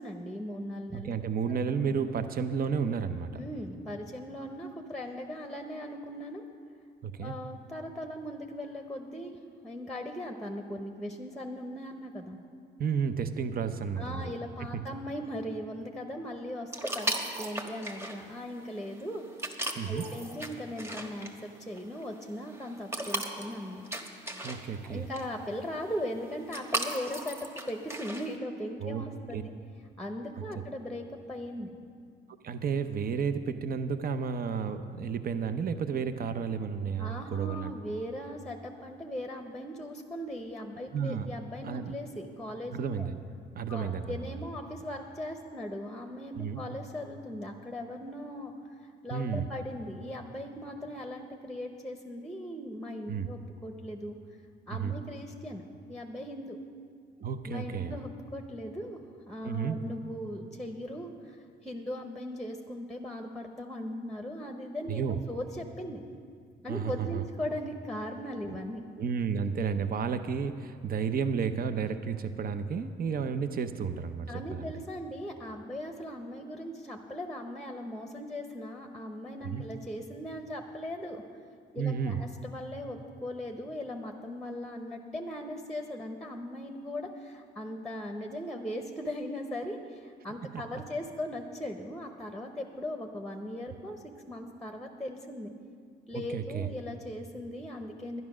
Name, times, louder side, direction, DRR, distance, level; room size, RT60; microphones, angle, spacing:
voice 1, 0.0-1.1 1.5-1.6 3.4-6.4 7.2-9.4 9.6-12.4 14.0-19.2 19.9-23.8 24.8-29.5 30.0-31.7 37.0-43.1 43.7-48.5 48.8-54.2 54.7-55.6 55.9-56.6 57.4-59.0 59.3-66.0 66.6-68.8 74.3-81.2 81.7-95.5 96.1-98.2, left 1 dB, 5° left, 4 dB, 0.9 m, -39 dB
voice 2, 0.9-3.3 7.0-7.3 12.8-14.3 19.8-20.0 24.4-25.1 28.8-29.0 29.3-29.4 32.4-37.7 40.9-41.3 41.6-41.9 42.7-43.2 43.6-44.3 46.4-46.6 49.1-49.5 53.1-53.3 54.7-54.9 57.2-58.0 59.4-59.8 64.9-65.2 66.7-67.2 69.0-74.7 79.4-79.6 81.8-82.2 90.5-90.6 96.1-96.7, right 6 dB, 50° right, 10 dB, 0.7 m, -32 dB
sound 1, 16.7-28.4, right 1 dB, 15° right, 1.3 m, -38 dB
11.0 x 10.5 x 6.2 m, 2.2 s
cardioid pair, 90°, 20 cm